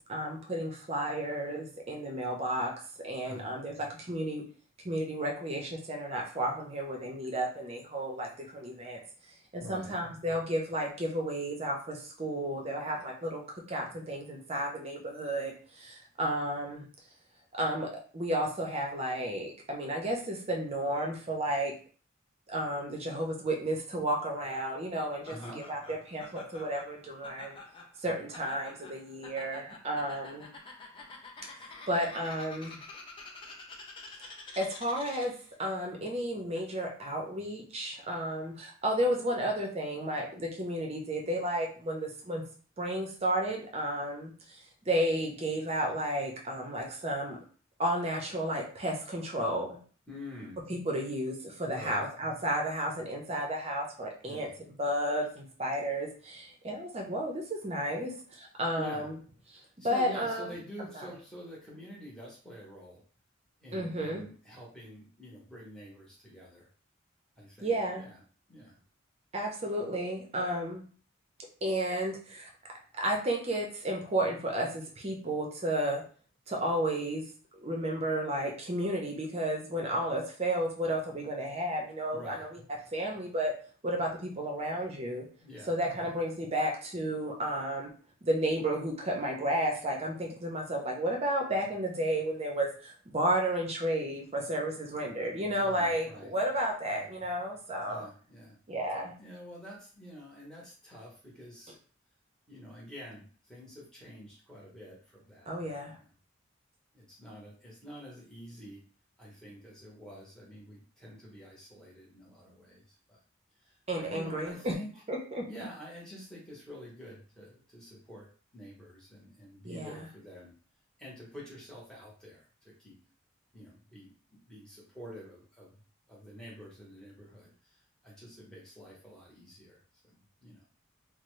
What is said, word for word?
um, putting flyers in the mailbox, and um, there's like a community community recreation center not far from here where they meet up and they hold like different events. And sometimes they'll give like giveaways out for school. They'll have like little cookouts and things inside the neighborhood. Um, um, we also have like, I mean, I guess it's the norm for like um, the Jehovah's Witness to walk around, you know, and just uh-huh. give out their pamphlets or whatever during certain times of the year. Um, but um, as far as um, any major outreach, um, oh, there was one other thing my the community did. They like when the when spring started, um, they gave out like um, like some all natural like pest control mm. for people to use for the house, outside the house and inside the house, for ants and bugs and spiders. And I was like, whoa, this is nice. Um, yeah. But so, yeah, um, so they do. So, so the community does play a role. In, mm-hmm. in helping, you know, bring neighbors together, I think. Yeah. Yeah. Yeah. Absolutely. Um, and I think it's important for us as people to to always remember like community, because when all else fails, what else are we going to have? You know, right. I know we have family, but what about the people around you? Yeah. So that kind of brings me back to um, the neighbor who cut my grass. Like, I'm thinking to myself, like, what about back in the day when there was barter and trade for services rendered? You know, like, right. what about that? You know, so uh, yeah. yeah. Yeah, well, that's, you know, and that's tough because, you know, again, things have changed quite a bit from that. Oh yeah. It's not a, it's not as easy, I think, as it was. I mean, we tend to be isolated in a lot of ways, but and angry. I think, yeah, I, I just think it's really good to, to support neighbors and, and be yeah. there for them, and to put yourself out there to keep, you know, be be supportive of, of, of the neighbors in the neighborhood. I just, it makes life a lot easier. So, you know.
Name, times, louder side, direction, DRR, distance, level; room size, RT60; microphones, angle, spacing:
voice 1, 0.1-2.7 3.0-4.4 4.8-9.0 9.5-16.9 17.5-21.7 22.5-27.6 28.0-30.5 31.6-32.8 34.6-35.3 35.6-42.4 42.8-44.6 44.9-47.4 47.8-49.8 50.7-54.5 54.8-59.2 59.8-60.5 60.9-61.1 63.7-64.2 67.6-68.1 69.3-70.8 71.6-72.5 73.0-76.0 76.5-77.2 77.6-82.6 82.9-83.5 83.8-85.3 85.7-87.9 88.2-98.1 98.7-99.1 105.5-106.0 113.9-114.7 115.1-115.5 119.6-120.1, right 1 dB, 30° right, 0 dB, 0.6 m, -32 dB
voice 2, 3.2-3.6 9.6-10.0 25.3-25.7 50.1-50.6 51.6-52.1 54.2-54.5 58.8-59.1 59.5-63.0 63.6-66.7 67.4-68.2 68.5-68.8 82.0-82.4 85.4-86.1 95.6-96.3 96.9-97.1 97.8-98.6 99.2-101.8 102.5-105.5 105.9-106.0 106.9-108.8 109.2-113.2 113.6-114.9 115.5-120.5 121.0-123.0 123.5-125.8 126.1-130.6, equal, 5° left, -5 dB, 0.9 m, -48 dB
Laughter, 25.3-35.5, left 3 dB, 25° left, 0.5 m, -48 dB
2.7 x 2.0 x 3.0 m, 0.41 s
head